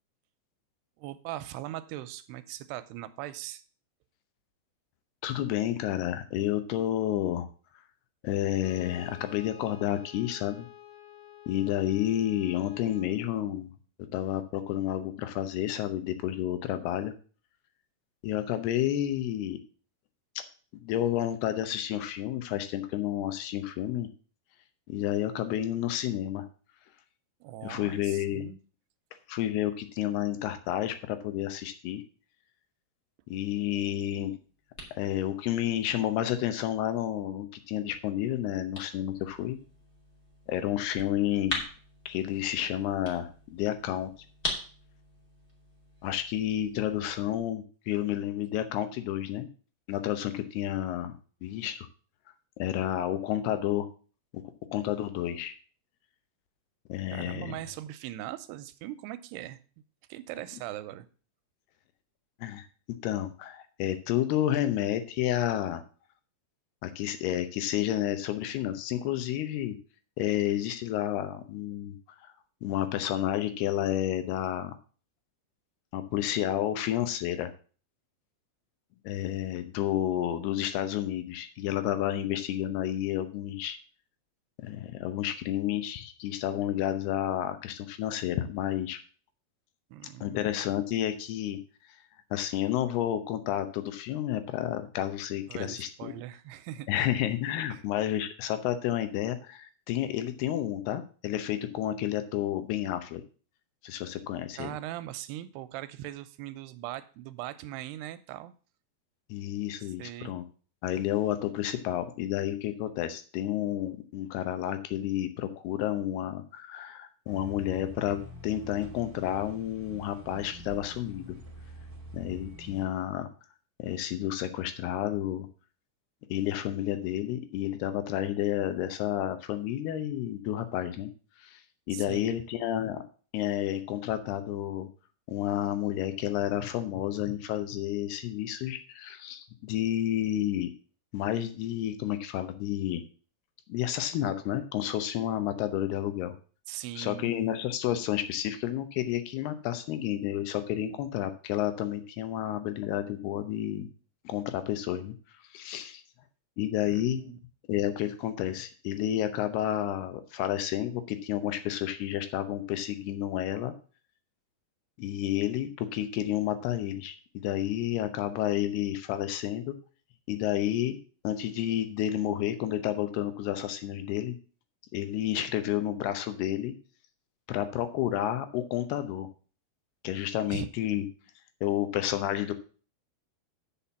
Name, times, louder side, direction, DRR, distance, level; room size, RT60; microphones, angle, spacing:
voice 1, 1.0-3.6 27.4-28.6 57.1-59.6 60.1-61.1 89.9-90.5 95.5-97.2 97.7-97.8 104.6-108.5 109.8-110.3 131.9-132.5 146.7-147.3 156.8-157.4 180.5-180.7, right 14 dB, 90° right, 12 dB, 2.7 m, -40 dB
voice 2, 5.2-7.5 8.2-10.7 11.5-13.7 14.1-17.1 18.2-19.6 20.8-24.1 24.9-26.5 27.6-28.5 29.3-32.0 33.3-34.4 35.0-39.6 40.5-41.6 42.1-44.1 46.0-49.5 49.9-51.2 51.4-51.9 52.6-53.9 54.3-54.4 54.7-55.5 56.9-57.6 60.5-60.6 62.4-62.7 63.0-65.8 66.8-69.8 70.2-72.0 72.6-74.8 75.9-77.5 79.0-83.8 84.6-89.0 90.2-91.6 92.3-96.1 96.9-103.2 103.8-104.8 109.3-110.4 110.8-121.4 122.1-123.3 123.8-125.5 126.3-131.1 131.4-131.6 131.9-133.0 133.3-134.9 135.3-140.7 141.1-143.0 143.7-146.4 147.0-153.9 154.2-155.1 155.5-156.0 156.6-157.2 157.7-163.7 165.0-169.8 170.3-171.0 171.2-174.4 174.9-176.7 177.5-179.3 180.0-181.1 181.6-182.5, left 12 dB, 80° left, 10 dB, 2.9 m, -30 dB
Brass instrument, 8.6-13.2, left 11 dB, 60° left, 3.0 m, -50 dB
sound 1, 33.9-47.4, left 1 dB, 20° left, 2.4 m, -43 dB
sound 2, 117.2-122.8, equal, 25° right, 0.8 m, -46 dB
8.5 x 5.8 x 7.0 m, 0.39 s
omnidirectional pair, 4.7 m